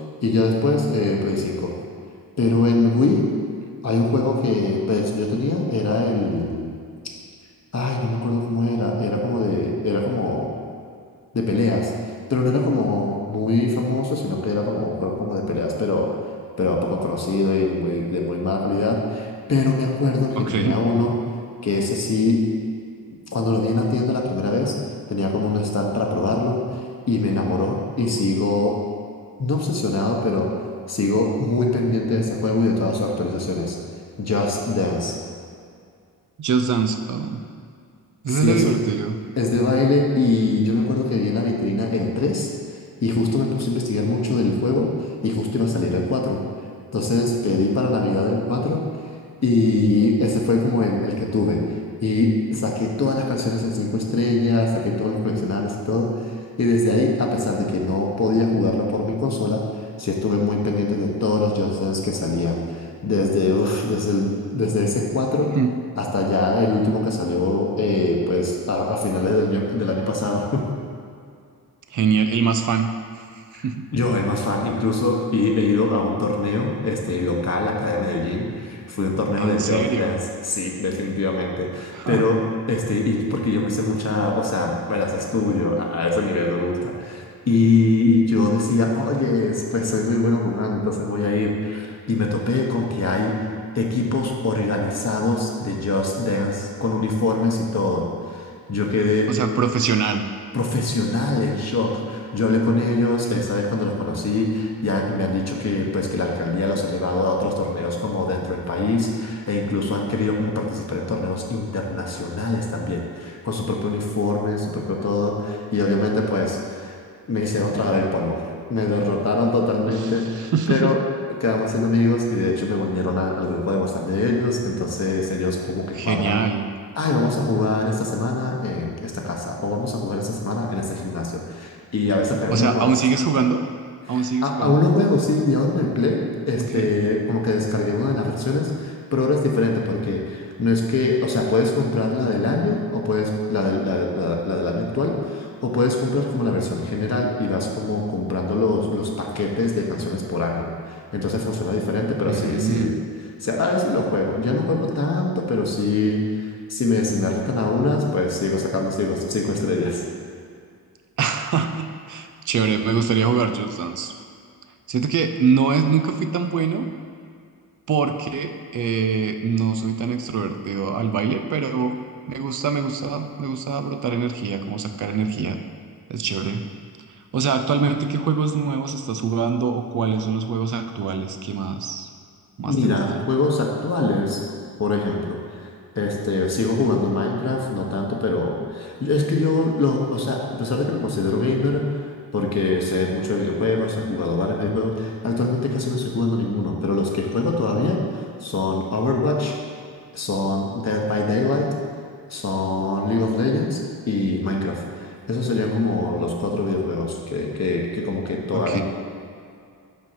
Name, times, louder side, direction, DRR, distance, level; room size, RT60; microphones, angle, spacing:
voice 1, 0.2-1.7 2.4-3.2 3.8-6.7 7.7-10.5 11.3-11.9 12.3-16.1 16.6-21.1 21.6-22.4 23.3-24.7 25.1-26.8 27.1-28.7 29.4-30.5 30.9-33.8 34.2-35.2 38.3-38.7 39.4-42.5 43.0-46.4 46.9-48.8 49.4-51.6 52.0-59.6 60.0-65.5 66.0-70.6 73.9-80.2 80.4-82.4 82.7-93.3 93.7-99.3 100.5-117.0 117.3-118.4 118.7-121.0 121.4-126.4 127.0-132.9 134.1-153.0 153.4-160.0 182.6-184.4 184.8-185.7 185.9-192.0 192.3-199.5 200.1-201.7 202.3-203.8 204.1-208.8, left 3 dB, 45° left, 1 dB, 1.0 m, -22 dB
voice 2, 20.4-20.8 36.4-37.4 38.2-39.2 65.6-65.7 71.9-72.9 73.2-73.3 73.5-73.9 79.4-80.2 81.8-82.3 99.3-100.2 103.3-103.4 119.9-120.9 125.9-126.7 132.5-133.6 134.1-134.9 136.6-136.9 152.3-153.0 161.2-164.1 164.9-166.9 167.9-171.9 172.3-175.6 176.1-176.6 177.3-182.1 182.6-183.3 208.5-208.8, right 6 dB, 50° right, 8 dB, 0.5 m, -23 dB
5.4 x 5.4 x 5.6 m, 2.3 s
wide cardioid pair, 95°, 38 cm